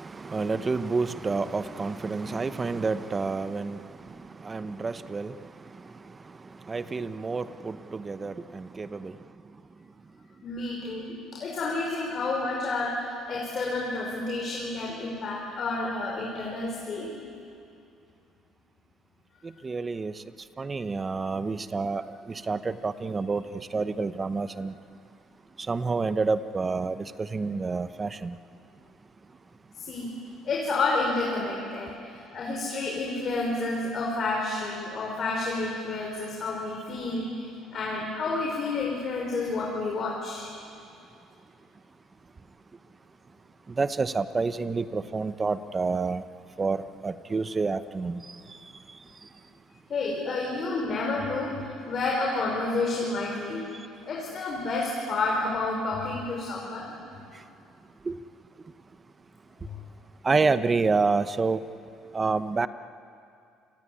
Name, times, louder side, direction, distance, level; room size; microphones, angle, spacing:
voice 1, 0.0-5.4 5.8-5.9 6.7-9.2 19.4-20.2 20.6-24.7 25.6-28.3 43.7-46.3 46.6-48.6 58.0-58.2 60.2-61.6 62.1-62.7, right 4 dB, 25° right, 0.9 m, -29 dB
voice 2, 10.4-17.1 29.7-30.2 30.4-40.5 49.9-53.7 54.0-56.9 59.6-59.8, left 3 dB, 45° left, 5.4 m, -30 dB
28.5 x 21.5 x 9.8 m
cardioid pair, 105°, 0 cm